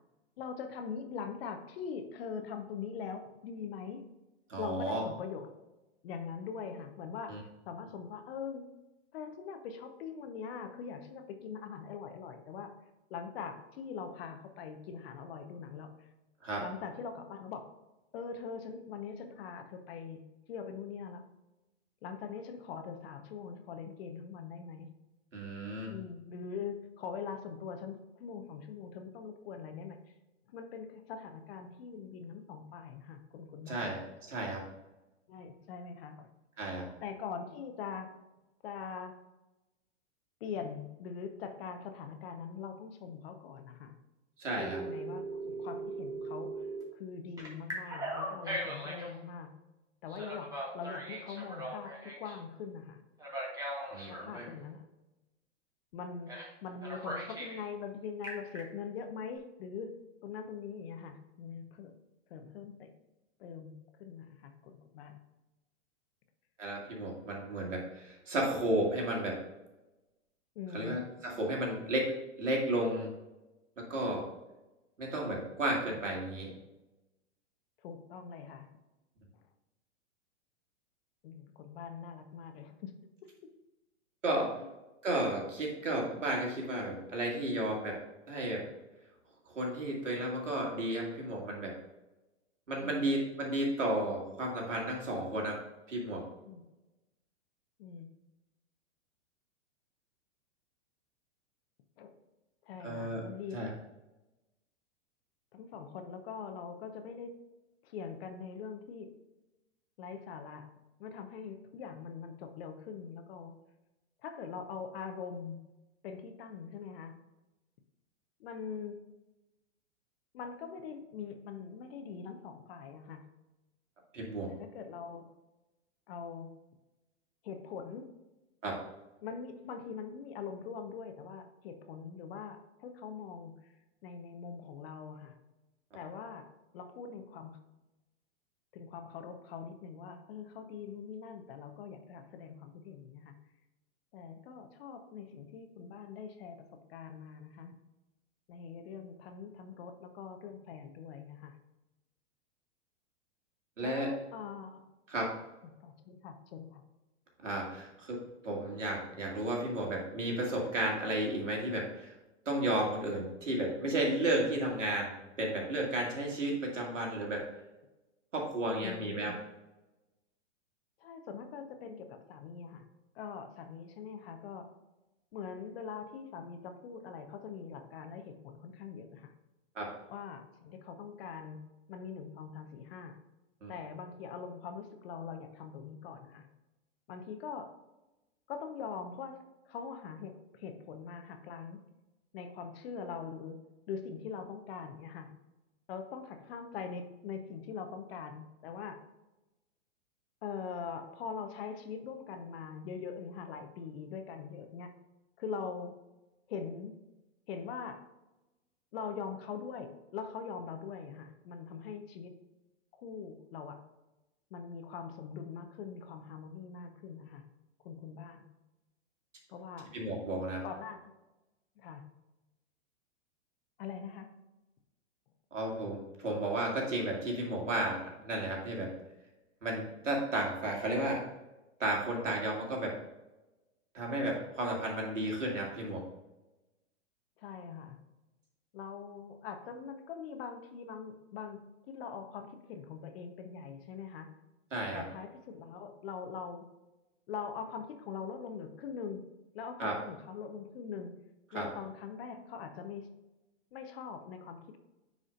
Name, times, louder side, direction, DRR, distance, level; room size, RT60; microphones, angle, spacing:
voice 1, 0.4-4.1 4.6-5.6 6.0-8.7 9.1-12.7 13.1-16.1 16.6-17.7 18.1-21.2 22.0-24.9 25.9-30.0 30.5-33.9 35.3-36.3 37.0-38.1 38.6-39.2 40.4-44.0 44.6-46.5 46.9-49.5 50.0-53.0 54.1-54.8 55.9-56.3 56.6-61.9 62.3-62.9 63.4-65.2 70.5-71.0 77.8-78.7 81.2-82.9 92.8-93.1 96.4-96.6 97.8-98.1 102.0-102.1 102.7-103.7 105.5-107.3 107.8-109.1 110.0-110.7 111.0-113.6 114.2-115.6 116.0-117.2 118.4-119.0 120.3-123.3 124.5-125.3 126.1-126.5 127.4-128.1 129.2-133.6 134.0-135.4 135.9-136.5 136.7-137.6 138.7-143.4 144.1-147.7 148.5-151.6 153.8-154.8 155.6-156.8 168.8-169.4 171.0-172.9 173.1-174.7 175.3-179.3 180.1-181.6 181.9-183.2 183.7-186.5 187.1-187.8 188.5-191.8 192.3-193.6 193.9-195.3 195.9-199.0 200.4-204.9 205.4-205.9 206.5-207.0 207.5-208.0 208.9-212.4 212.9-213.8 214.5-217.4 217.8-218.5 219.5-219.9 220.6-221.1 221.8-222.0 223.8-224.3 237.4-238.0 238.7-244.3 244.9-246.7 247.3-249.2 249.5-251.1 251.5-253.1 253.7-254.8, left 6 dB, 55° left, 7 dB, 1.1 m, -43 dB
voice 2, 4.5-5.0 7.3-7.4 16.4-16.6 25.3-25.9 33.7-34.0 34.3-34.6 36.6-36.9 44.4-44.8 53.9-54.5 66.6-69.4 70.7-73.1 73.8-74.3 75.0-76.5 84.2-84.6 85.0-88.0 88.3-88.6 89.5-91.7 92.7-95.6 95.9-96.2 102.8-103.2 103.5-103.7 124.1-124.5 128.6-128.8 153.8-154.1 155.1-155.3 157.4-162.1 162.5-167.4 168.3-169.3 179.7-179.9 183.6-183.7 219.9-220.6 225.5-228.9 229.6-231.2 231.8-233.0 233.9-236.0 244.7-245.0 249.8-249.9 251.5-251.7, right 1 dB, 85° right, -1 dB, 2.4 m, -33 dB
Telephone, 44.6-46.8 47.4-49.1 50.1-52.4 53.2-54.5 56.3-56.5 56.8-57.6 58.0-58.6, right 1 dB, 10° right, 2.1 m, -39 dB
9.6 x 4.9 x 2.6 m, 1.0 s
hypercardioid pair, 110°, 36 cm